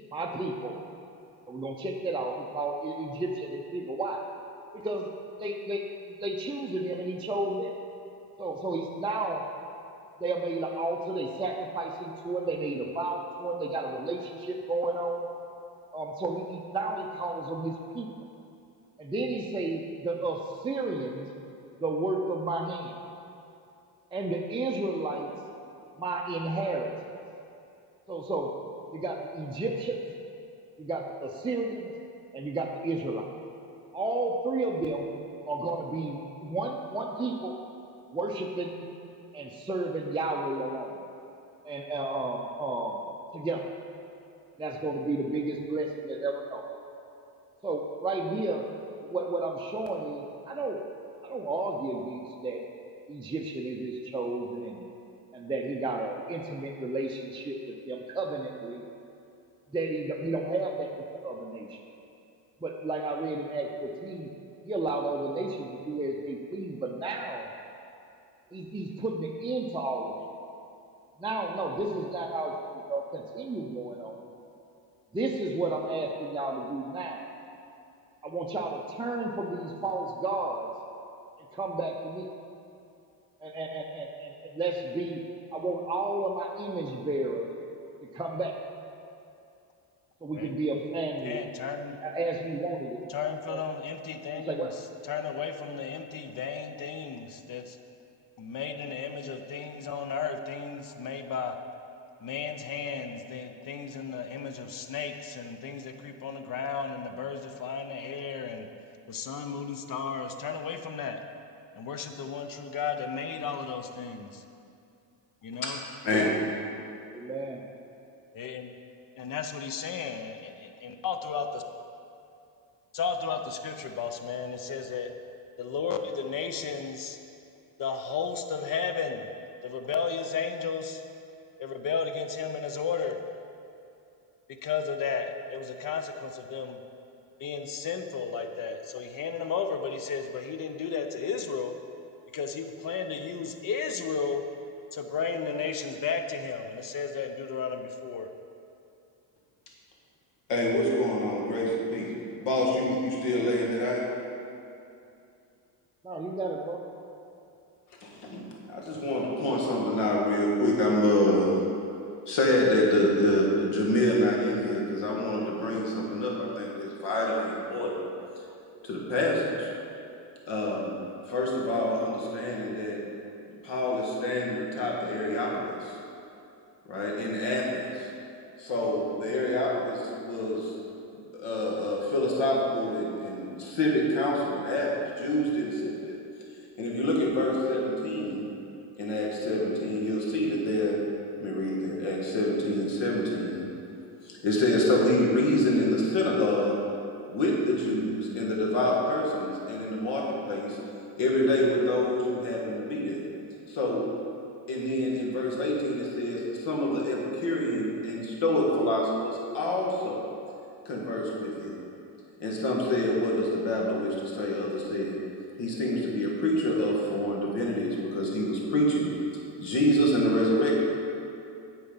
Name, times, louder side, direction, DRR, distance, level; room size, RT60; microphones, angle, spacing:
voice 1, 0.1-0.8 1.5-4.3 4.8-5.1 5.4-7.8 8.4-9.4 10.2-15.3 15.9-18.1 19.0-21.3 21.8-22.9 24.1-25.3 26.0-26.9 28.1-28.5 28.9-30.0 30.8-31.9 32.3-33.3 33.9-35.2 35.5-37.6 38.1-38.9 39.3-40.9 41.6-43.0 43.3-43.6 44.6-46.7 47.6-48.6 49.0-50.8 51.2-52.6 53.1-54.8 55.3-58.8 59.7-61.8 62.6-64.3 64.6-67.5 68.5-70.3 71.2-74.3 75.1-77.3 78.2-80.7 81.4-82.3 83.4-85.2 85.5-87.5 88.1-88.6 90.2-91.5 92.0-93.0 93.5-93.6 94.5-94.7 117.1-117.6 156.0-156.8, right 2 dB, 10° right, 0 dB, 0.6 m, -32 dB
voice 2, 91.2-92.0 93.1-94.7 95.0-97.8 98.4-101.6 102.2-108.7 109.1-111.2 111.7-114.4 115.4-115.8 118.3-118.7 119.2-121.6 122.9-125.1 125.6-127.2 127.8-129.3 129.6-131.0 131.6-133.2 134.6-136.8 137.4-141.7 142.3-144.4 144.9-148.3, left 6 dB, 45° left, 7 dB, 0.8 m, -33 dB
voice 3, 150.5-152.1 152.4-154.0 158.0-161.6 162.3-168.1 168.8-169.7 170.5-170.9 171.3-173.0 173.6-176.0 176.9-178.1 178.6-180.7 181.3-186.2 186.8-188.5 189.0-191.0 191.4-193.7 194.2-196.8 197.3-200.8 201.2-203.2 203.7-204.0 204.7-210.2 210.9-211.7 212.4-215.2 215.6-219.2 219.6-220.7, left 1 dB, 60° left, -2 dB, 1.9 m, -27 dB
8.5 x 4.5 x 5.6 m, 2.6 s
supercardioid pair, 80°, 48 cm